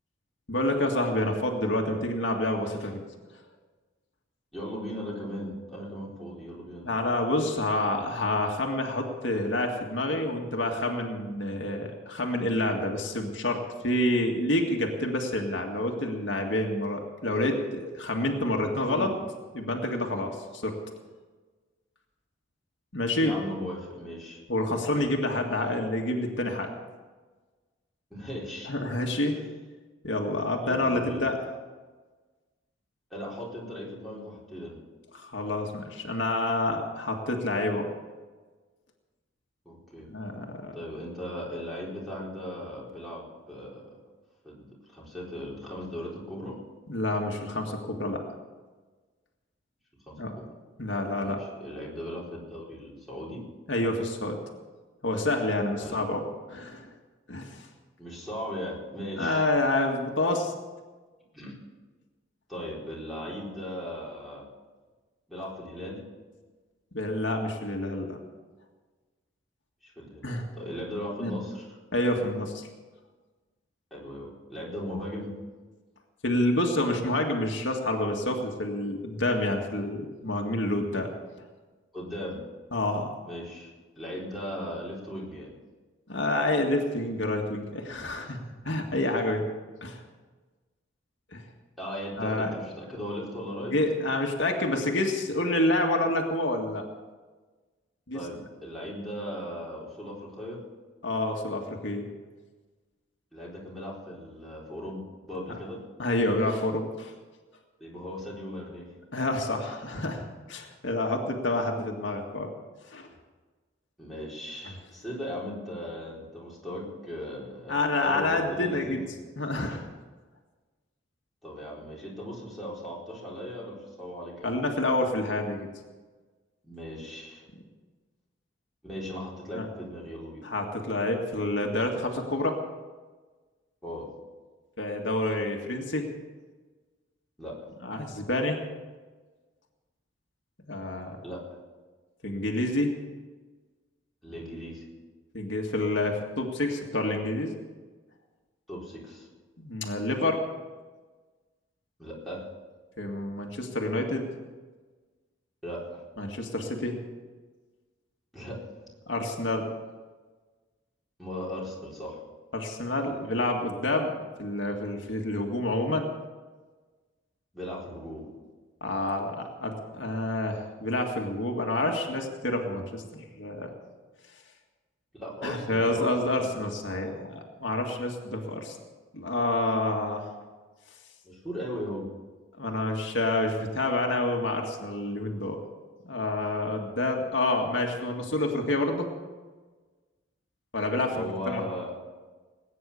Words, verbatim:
بقول لك يا صاحبي، انا فاضي دلوقتي، ما تيجي نلعب لعبه بسيطه كده؟ يلا بينا، انا كمان انا كمان فاضي، يلا بينا نلعب. تعالى بص، ه- هخمن، احط لاعب في دماغي وانت بقى خمن. آه، خمن ايه اللاعب ده، بس بشرط في ليك اجابتين بس للاعب. لو قلت اللاعبين مر... لو لقيت خمنت مرتين غلط يبقى انت كده خلاص خسرت. ماشي. يا عم موافق، ماشي. والخسران يجيب لي حد ع- اللي يجيب لي التاني حد. ماشي. ماشي. يلا ابدا انا ولا يلا بينا. تبدا؟ لا، حط انت لعيب في دماغك وهبتدي انا. خلاص ماشي، انا حطيت لعيبه. اوكي. آه، طيب انت اللعيب بتاعك ده بيلعب آه، في الد- في الخمسات الخمس دوريات الكبرى؟ لا مش في الخمسه الكبرى، لا. مش في الخمسة آه، الكبرى. لا لا لا. ماشي، اللعيب ده بيلعب في الدوري السعودي؟ ايوه في السعودي. هو سهل يعني، مش حلو. صعب أوي. مش صعب يعني، ماشي. آه يعني متوسط. طيب اللعيب ده بيلعب في الهلال؟ لا مش في الهلال، لا. مش في الهلال. طيب اللعيب ده بيلعب في النصر؟ ايوه في النصر. حلو أوي. اللعيب ده مهاجم؟ في ال- بص، هو مش مهاجم، مش راس حربة، بس هو في في ال- قدام يعني، في المهاجمين اللي قدام. قدام. اه. ماشي، اللعيب ده ليفت وينج يعني؟ آه، اي ليفت وينج، رايت وينج اي حاجه منهم. اه يعني انت انت آه. مش متأكد هو ليفت ولا رايت؟ جي... انا مش متاكد، بس جيس قول لي اللاعب وانا اقول لك هو ولا لا. جيس. طيب اللعيب ده أصول أفريقية؟ اه اصول افريقيه. اللعيب ده كان بيلعب في ال... في أوروبا قبل آه. كده؟ ايوه بيلعب في اوروبا. يبقى هو ساديو ماني. آه صح. لا حط انت بقى حد في دماغك بقى. ماشي، بس ايه ده يا عم، انت انت مستواك آه، على على قرب برضه قدنا كده. للذيذ. طب يا عم ماشي، انت بص، بس ما صعبتش عليا، انا مش هصعب عليك قوي. خلينا في الاول في الهادي كده. ماشي. ماشي، انا حطيت لعيب آه. في دماغي، يلا بينا. حطيت لعيب في الدوريات الخمسة الكبرى. اه. في دوري فرنسي؟ لا. اسباني؟ آه. لا. في انجليزي؟ الانجليزي. في انجليزي في, ال- في التوب ستة بتوع الانجليزي. توب ستة. آه، ليفر؟ لا. في مانشستر يونايتد؟ لا. مانشستر سيتي؟ لا. ارسنال؟ ما ارسنال صح. ارسنال بيلعب قدام في ال... في, ال... في الهجوم عموما. بيلعب في الهجوم. آه. لا. أرت... آه. بيلعب في الهجوم، انا ما اعرفش ناس كتيره في مانشستر. لا، في ارسنال قصدي قصدي ارسنال. ارسنال صحيح. ما اعرفش ناس قدام في ارسنال. آه. مشهور قوي هو. انا مش مش بتابع انا قوي مع ارسنال اليومين دول. آه قدام، اه ماشي، في النصول الافريقيه برضه، ولا بيلعب في هو انجلترا؟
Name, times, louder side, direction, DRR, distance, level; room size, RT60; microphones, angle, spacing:
voice 1, 0.5-3.1 6.8-19.1 19.5-20.8 22.9-23.4 24.5-26.8 28.7-29.4 30.0-31.4 35.1-37.9 40.1-40.8 46.9-48.2 50.2-50.4 50.8-51.4 53.7-54.4 55.0-56.2 56.5-56.9 57.3-57.7 59.2-60.5 66.9-68.2 70.2-70.4 71.2-71.3 71.9-72.7 76.2-81.1 82.7-83.1 86.1-88.4 88.7-89.4 89.8-90.0 91.3-91.4 92.2-92.5 93.7-96.8 98.1-98.2 101.0-102.1 105.5-105.6 106.0-107.1 109.1-112.5 112.9-113.1 114.6-114.8 117.7-119.0 119.4-119.9 124.4-125.7 129.5-129.7 130.4-132.6 134.8-136.1 137.8-138.6 140.7-141.2 142.2-142.9 145.3-147.5 149.6-150.4 153.0-154.3 156.2-157.0 159.1-159.7 162.5-164.1 164.4-166.1 168.8-173.0 173.3-173.7 175.4-178.8 179.1-180.3 182.6-185.6 186.0-189.1 190.7-191.6, left 1 dB, 75° left, 1 dB, 1.9 m, -28 dB
voice 2, 4.5-6.9 18.8-19.1 23.2-24.4 24.7-25.1 28.1-28.7 30.6-31.3 33.1-34.8 39.6-40.1 40.7-44.0 44.4-46.6 50.1-50.2 51.2-53.4 55.8-56.0 58.0-59.5 61.3-61.5 62.5-64.4 65.3-66.0 69.8-71.7 73.9-75.3 81.9-82.4 83.3-85.5 91.8-93.7 98.1-100.6 103.3-105.8 107.8-108.9 114.0-119.0 121.4-125.2 126.6-127.4 128.8-130.4 133.8-134.1 137.4-137.6 141.2-141.4 144.2-144.9 148.7-149.3 152.0-152.4 155.6-156.0 158.3-158.6 161.2-162.2 167.5-168.3 175.2-176.1 181.2-182.1 191.1-191.9, equal, ahead, -7 dB, 4.3 m, -38 dB
19.5 x 9.5 x 7.0 m, 1.3 s
head